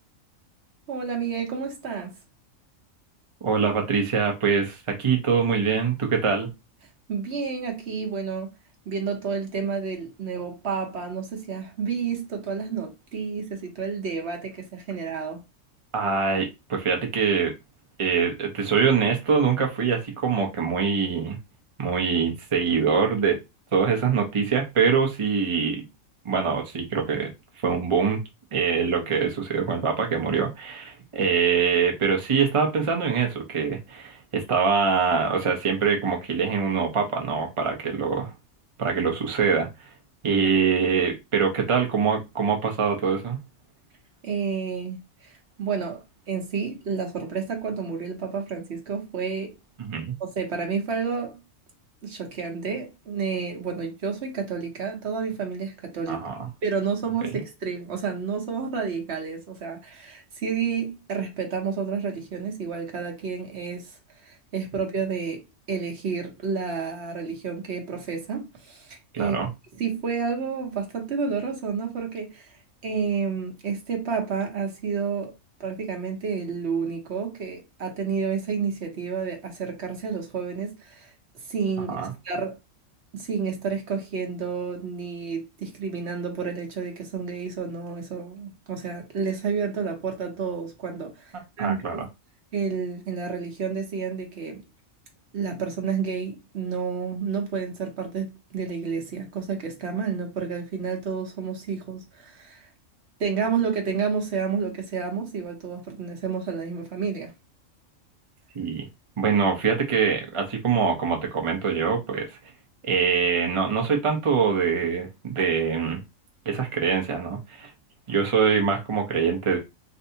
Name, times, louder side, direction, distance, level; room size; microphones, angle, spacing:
voice 1, 0.9-2.1 7.1-8.5 8.9-15.4 44.2-49.5 50.4-51.4 52.0-56.2 56.6-64.0 64.2-65.4 65.7-69.4 69.8-72.5 72.8-75.3 75.6-81.1 81.5-82.5 83.1-92.1 92.5-94.6 95.3-102.7 103.2-107.3, right 5 dB, 60° right, 1.0 m, -30 dB
voice 2, 3.4-6.5 15.9-17.5 18.0-21.4 21.8-23.4 23.7-25.8 26.2-27.3 27.6-28.2 28.5-38.3 38.8-39.7 40.2-43.4 49.8-50.1 56.1-56.5 69.1-69.5 81.9-82.1 91.6-92.1 108.5-108.9 109.2-112.3 112.8-116.0 116.5-117.7 118.1-119.6, right 6 dB, 35° right, 0.5 m, -24 dB
3.3 x 2.7 x 2.7 m
omnidirectional pair, 1.4 m